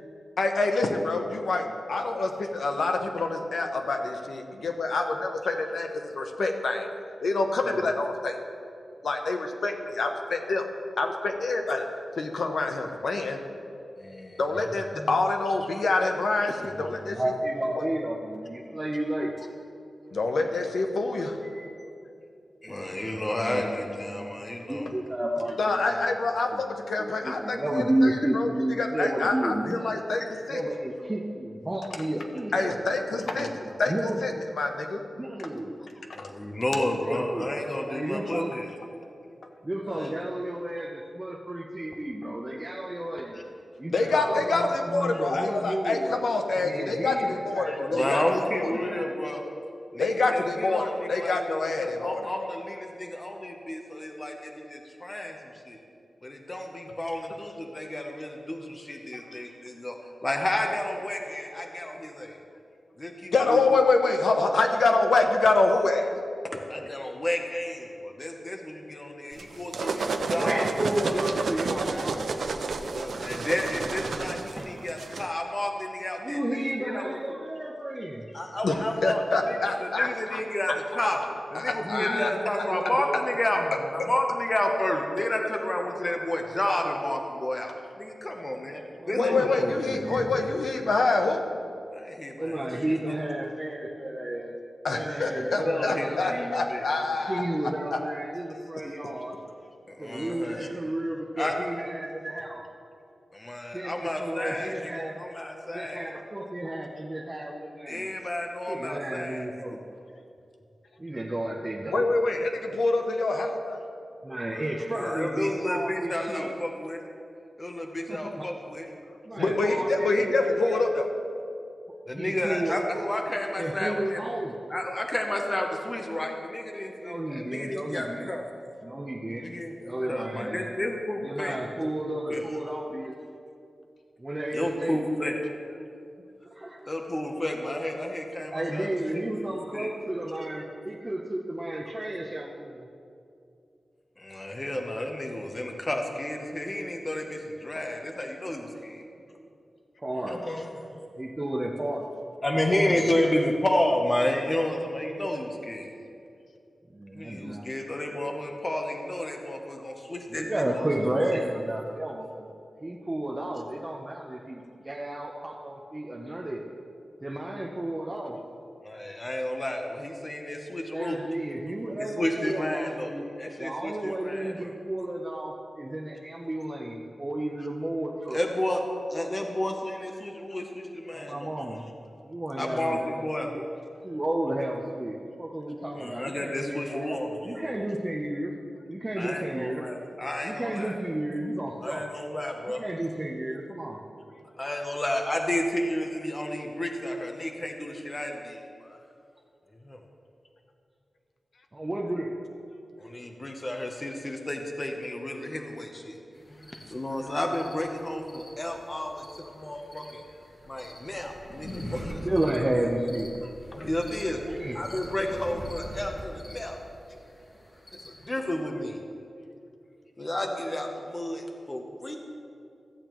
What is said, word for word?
Hey, hey, listen, bro. You right. I don't understand a lot of people on this app about this shit. You get what? I would never say that name because it's a respect thing. They don't come and be like, "Oh, stay." Like they respect me. I respect them. I respect everybody. Till you come around here playing. Don't let that all that old be out that blind shit. Don't let that shit fool you. You play you late. Don't let that shit fool you. Man, you know how I get down, man. You know. Nah, I, I, bro, I fuck with your campaign. I think you entertaining, bro. You got. I, I, I feel like stay consistent. Hey, stay consistent. Stay consistent, my nigga. You know it, bro. I ain't gonna do nothing with this. Them folks got on your ass and smother free T V, bro. They got on your ass. They got, they got them important, bro. I ain't gonna lie. Hey, come on, Stan. They got you important, bro. They got you important, bro. They got you important. They got your ass important. I'm the leadest nigga on this bitch, so it's like they be just trying some shit. But it don't be falling through because they gotta really do some shit that they, they go. Like how I got on Wack and I got on his ass. Just keep got on, wait, wait, wait. How, how you got on Wack? You got on who ass? I got on Wack ass, bro. That's, that's when you get on there. You go to the That is this time he got caught. I marked that nigga out there. You know, I, I, I, I, the nigga that didn't get out the car. The nigga who didn't get out the car. So I marked the nigga out. I marked the nigga out first. Then I turned around and went to that boy job and marked the boy out. Nigga, come on, man. This wait, wait, wait. You hit, wait, wait. You hit behind who? I ain't hit behind. I hit behind. He was out there in the front yard. He was in the real estate. I'm outside. I'm outside. Everybody know I'm outside. You can go out there. Wait, wait, wait. That nigga pulled up to your house. Man, it's fine. It was a little bitch I was fucking with. It was a little bitch I was fucking with. But, but, he, but he definitely pulled up though. The nigga, I, I, I came outside with him. I, I came outside with the switch, right? The nigga didn't know. The nigga didn't got me. No, he didn't. No, he didn't. This is proof of fact. Pulled up and pulled off. When they don't prove fact. They'll prove fact, but I had, I had came out. Hey, David, he was so close to the line, he could have took the line trash out for him. Nah, hell no, that nigga was in the car scared as hell. He didn't even throw that bitch in drive. That's how you know he was scared. Park. He threw it in park. I mean, he didn't throw that bitch in park, man. You know what I'm saying? You know he was scared. Mm-hmm. He was scared, throw that motherfucker in park. He know that motherfucker gonna switch that. You gotta quit bragging about it. He pulled off. It don't matter if he got out, popped on feet, or nutted. The mind pulled off. I ain't gonna lie. When he seen that switch rope, he switched his mind up. That shit switched his mind up. The only way he pulled it off is in the ambulance or either the morgue. That boy, that, that boy seen that switch rope, switched his mind up. My mama. I bought the boy. Too old to have a switch. What are we talking about? I got that switch rope. You can't do ten years. You can't do ten years. I ain't gonna lie. You gonna I ain't gonna lie, bro. You can't do ten years. Come on. I ain't gonna lie. I did ten years in the, on these bricks out here. Nigga can't do the shit I did. Yeah. On what brick? On these bricks out here, city, city, state to state, nigga, really heavyweight shit. You know what I'm saying? I've been breaking home from L always to the motherfucking man. Now, nigga, still ain't had this shit. Yes, it is. I've been breaking home from the L to the now. It's a difference with me. I get it out the mud for free.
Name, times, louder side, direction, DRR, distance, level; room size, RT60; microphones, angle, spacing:
voice 1, 0.4-6.9 7.2-8.4 9.0-10.6 11.0-11.9 12.2-13.4 14.4-17.3 20.1-21.4 25.6-28.5 28.8-30.2 30.5-30.6 32.5-33.5 33.8-33.9 34.2-34.3 34.6-35.0 36.2-36.3 43.9-48.2 48.5-48.7 50.0-50.8 51.1-52.2 63.3-66.1 78.6-78.7 79.0-80.4 81.5-82.3 89.2-91.5 94.8-98.0 111.9-113.8 119.4-121.1, left 3 dB, 75° left, 4 dB, 0.8 m, -26 dB
voice 2, 14.0-14.4 14.9-15.1 22.6-24.9 36.1-38.7 39.9-40.3 43.3-43.4 44.1-44.5 47.7-49.4 49.9-55.4 55.7-55.8 56.2-60.0 60.2-62.4 63.0-63.6 66.5-70.7 72.9-77.4 78.3-81.2 81.5-83.6 83.9-89.6 91.9-93.0 95.2-96.8 99.9-100.7 101.4-101.7 103.3-106.1 107.9-109.5 114.5-117.0 117.6-118.9 119.4-120.1 122.1-124.2 124.7-128.4 129.4-132.5 134.5-135.4 136.9-139.9 144.2-149.0 150.2-150.9 152.4-155.9 157.1-160.4 160.7-160.9 161.3-161.4 168.8-171.2 172.0-173.1 173.4-174.7 178.3-178.8 179.1-181.8 182.6-183.5 186.0-187.7 189.2-191.0 191.8-192.8 194.6-199.0 199.8-200.0 203.0-206.2 206.5-210.2 210.7-212.4 213.7-216.8 217.1-217.2 218.0-219.0 220.2-222.2, left 1 dB, 25° left, 2 dB, 0.7 m, -31 dB
voice 3, 17.1-19.4 21.4-21.6 22.6-26.0 26.5-30.2 30.5-32.9 33.3-34.4 35.2-35.8 36.8-37.5 37.9-38.5 39.6-43.5 43.8-46.2 46.5-48.3 48.7-49.1 70.4-72.3 74.5-74.7 76.2-78.3 81.8-83.3 83.6-84.1 89.0-90.3 92.4-94.5 94.9-96.6 97.3-99.4 100.0-102.6 103.7-105.3 105.7-108.1 108.7-109.8 111.0-112.1 114.2-116.5 118.1-118.5 119.2-120.9 122.1-123.1 123.6-124.5 127.0-128.3 128.8-129.5 129.8-130.6 131.2-133.2 134.2-135.0 136.5-136.9 138.5-142.9 147.7-147.8 150.0-150.6 151.2-152.1 152.4-153.0 156.9-157.7 160.3-162.5 162.8-166.6 167.2-168.4 170.9-173.3 173.6-178.5 181.1-181.8 182.2-183.6 184.0-187.2 187.4-188.5 188.9-189.9 190.4-192.0 192.8-194.0 201.7-202.4 212.0-213.3 214.4-214.8, right 1 dB, 20° right, -1 dB, 0.5 m, -32 dB
sound 1, 69.4-75.3, right 4 dB, 80° right, 0.5 m, -31 dB
Cricket Chirp, 206.3-218.5, equal, 40° left, 1.8 m, -44 dB
14.0 x 8.4 x 3.0 m, 2.5 s
wide cardioid pair, 155°, 0 cm